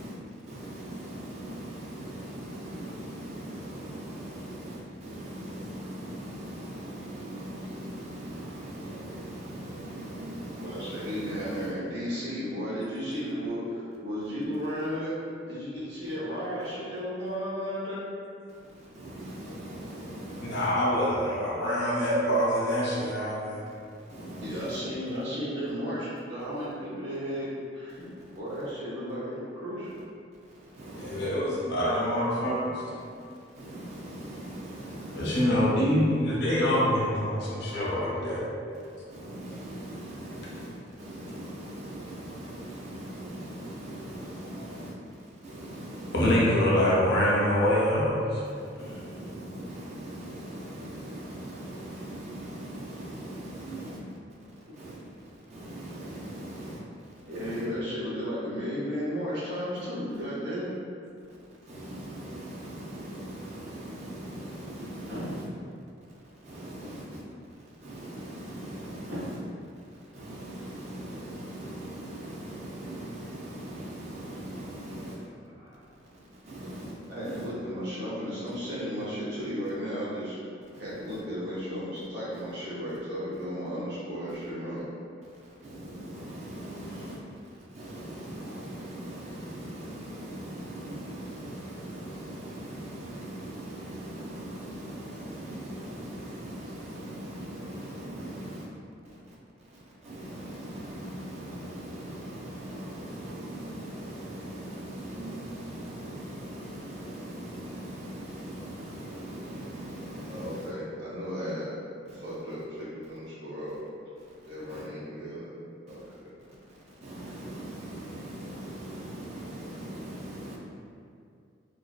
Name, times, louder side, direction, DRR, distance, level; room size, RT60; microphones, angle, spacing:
voice 1, 0.0-11.7 18.5-20.7 24.1-24.8 30.7-31.3 33.5-35.4 37.7-37.8 39.1-44.9 45.4-46.4 48.5-48.6 48.8-54.0 54.8-55.0 55.5-56.8 57.3-57.7 61.7-65.4 66.4-67.2 67.8-69.3 70.1-75.2 76.4-77.0 77.2-77.5 81.1-81.2 85.6-87.2 87.7-98.7 99.1-99.2 100.0-110.7 112.1-112.2 114.7-114.9 115.9-116.0 117.0-120.6, right 1 dB, 35° right, -5 dB, 0.3 m, -40 dB
voice 2, 10.6-15.2 15.5-18.0 20.9-21.1 24.4-28.1 28.4-30.0 37.6-37.7 44.5-44.7 54.6-54.7 57.3-60.7 65.1-65.3 66.8-66.9 69.1-69.2 74.8-75.0 75.5-75.8 77.1-80.4 80.7-84.9 86.8-87.1 98.3-99.2 110.3-111.7 112.1-113.8 114.5-115.5 115.9-116.0, equal, 65° right, -8 dB, 0.7 m, -34 dB
voice 3, 20.4-23.6 31.0-33.0 35.1-38.5 46.1-48.4 48.8-48.9, equal, 60° left, -6 dB, 0.6 m, -25 dB
2.5 x 2.2 x 2.2 m, 2.4 s
head